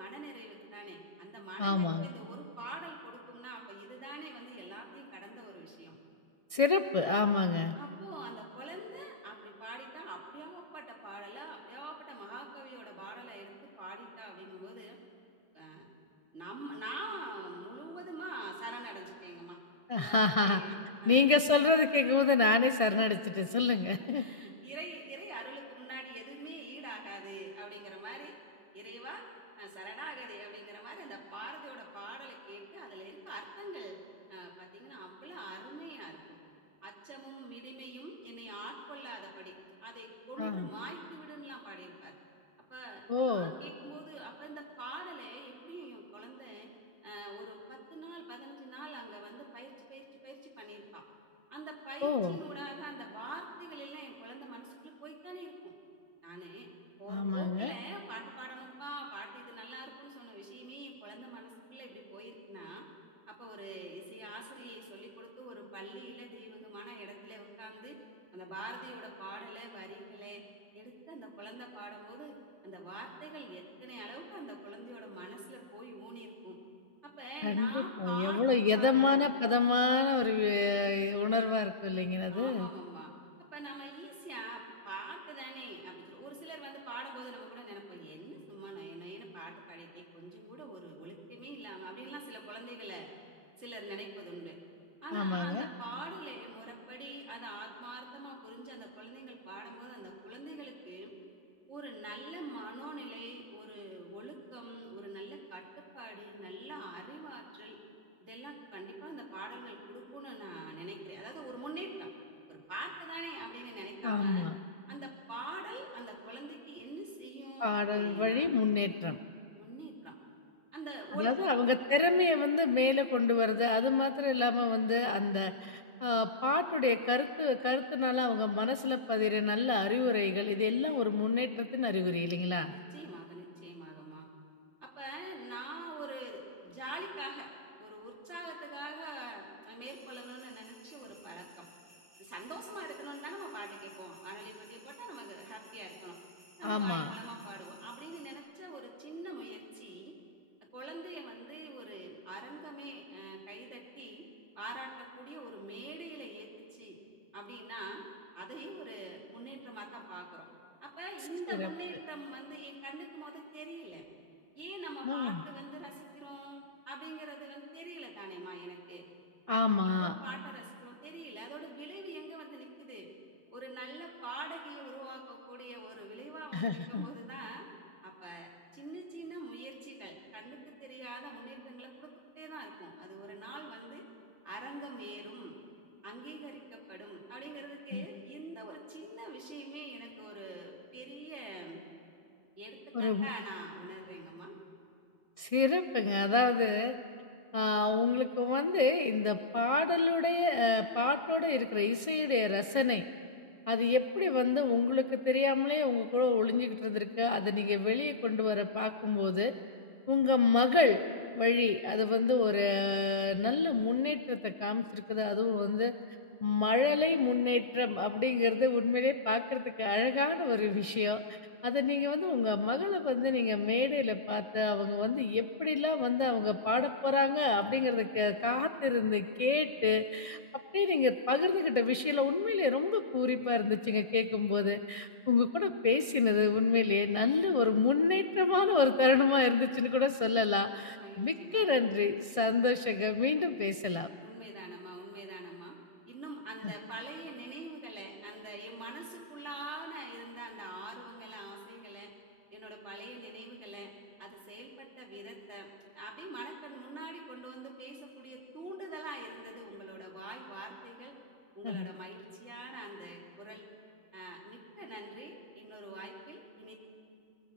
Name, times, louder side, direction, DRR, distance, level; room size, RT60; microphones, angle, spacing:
voice 1, 0.0-5.9 7.7-15.0 15.5-15.9 16.3-19.6 19.9-21.3 24.2-28.4 28.7-29.2 29.6-34.0 34.3-36.4 36.8-39.5 39.8-42.1 42.7-46.7 47.0-51.0 51.5-55.7 56.2-56.7 57.0-62.8 63.3-68.0 68.3-70.4 70.7-72.4 72.6-76.6 77.0-79.3 82.3-83.1 83.5-93.1 93.6-94.6 95.0-101.1 101.7-105.6 105.9-107.8 108.2-112.1 112.5-114.5 114.9-118.6 119.5-120.1 120.7-121.7 132.7-134.3 134.8-137.5 137.8-141.7 142.2-146.2 146.6-150.1 150.7-154.3 154.5-157.0 157.3-158.0 158.3-160.5 160.8-164.0 164.5-169.0 169.5-173.1 173.5-177.7 178.0-184.0 184.4-185.5 186.0-191.8 192.6-194.6 241.0-241.9 244.2-245.8 246.1-252.1 252.5-253.9 254.2-255.7 255.9-261.1 261.5-263.7 264.1-266.7, right 2 dB, 75° right, -1 dB, 3.3 m, -45 dB
voice 2, 1.6-2.1 6.5-7.7 19.9-20.6 21.1-24.2 40.4-40.7 43.1-43.5 52.0-52.4 57.1-57.7 77.4-82.7 95.1-95.7 114.0-114.6 117.6-119.2 121.1-132.7 146.6-147.1 161.5-161.7 165.0-165.4 169.5-170.2 176.5-177.1 187.9-188.1 192.9-193.3 195.4-197.0 197.5-203.1 203.7-209.5 210.1-211.0 211.3-215.9 216.4-244.1 261.6-261.9, left 4 dB, 45° left, 9 dB, 0.5 m, -29 dB
sound 1, 139.8-148.4, equal, 45° right, 7.4 m, -61 dB
22.0 x 20.0 x 7.6 m, 2.5 s
omnidirectional pair, 1.2 m